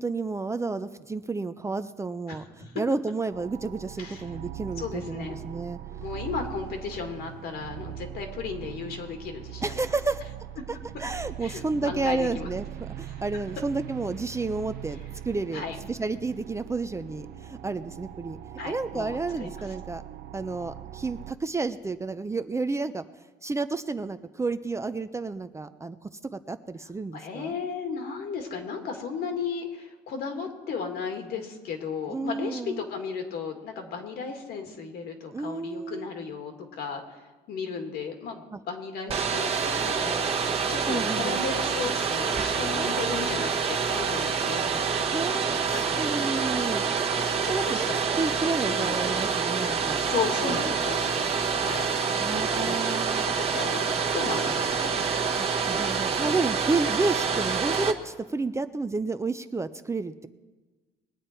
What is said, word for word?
当にもうわざわざプッチンプリンを買わずとも、もうやろうと思えばぐちゃぐちゃすることもできるそうですわけなんですね。ね。もう今コンペティションになったら、あの絶対プリンで優勝できる自信あります。もうそんだけあ挽回できます。れなんですね。あれなんで、そんだけもう自信を持って作れるスはい。ペシャリティ的なポジションにあるんですね、プリン。え、はい。なんかあれあもうるんですか、なんそれます。か、あの、ひ隠し味というか、なんかよ、よりなんか、品としてのなんかクオリティを上げるためのなんか、あの、コツとかってあったりするんですか？ええ、なんですかね、なんかそんなにこだわってはないですけうど、ま、レシピーん。とか見ると、なんかバニラエッセンス入れるとう香り良くーん。なるよとか見るんで、ま、あ、バニラエッセンス入れて、うんうんうん。それで少しコクを出すって感じですね。確かに。それだと食い切らない場合ありますよね、なんか、そうそうなんですよ。ああ。まあ、あ、なるほど。ま、でも、ベベーシックなオーソドックスなプリンであっても全然美味しくは作れるって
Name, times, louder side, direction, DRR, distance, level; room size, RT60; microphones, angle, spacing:
voice 1, 0.0-5.8 9.6-10.2 11.0-18.4 18.7-20.0 20.3-23.1 23.4-27.5 32.1-32.8 35.3-36.1 38.5-38.6 40.9-41.4 42.7-43.3 43.6-43.8 45.1-46.8 47.5-47.9 48.2-50.0 50.4-50.6 52.1-53.3 55.4-60.3, right 3 dB, 15° right, 10 dB, 0.5 m, -31 dB
voice 2, 2.3-2.7 4.0-4.2 4.8-5.4 6.0-9.8 11.4-12.5 15.5-15.8 18.6-19.6 27.1-40.4 40.7-46.3 47.1-48.0 48.6-49.2 49.9-51.2 51.6-52.0 52.3-55.0, left 5 dB, 70° left, 4 dB, 2.1 m, -35 dB
sound 1, 3.3-21.3, right 12 dB, 65° right, 0.7 m, -41 dB
Domestic sounds home sounds, 39.1-57.9, right 6 dB, 35° right, 1.2 m, -27 dB
21.0 x 8.7 x 4.4 m, 1.3 s
cardioid pair, 110°, 17 cm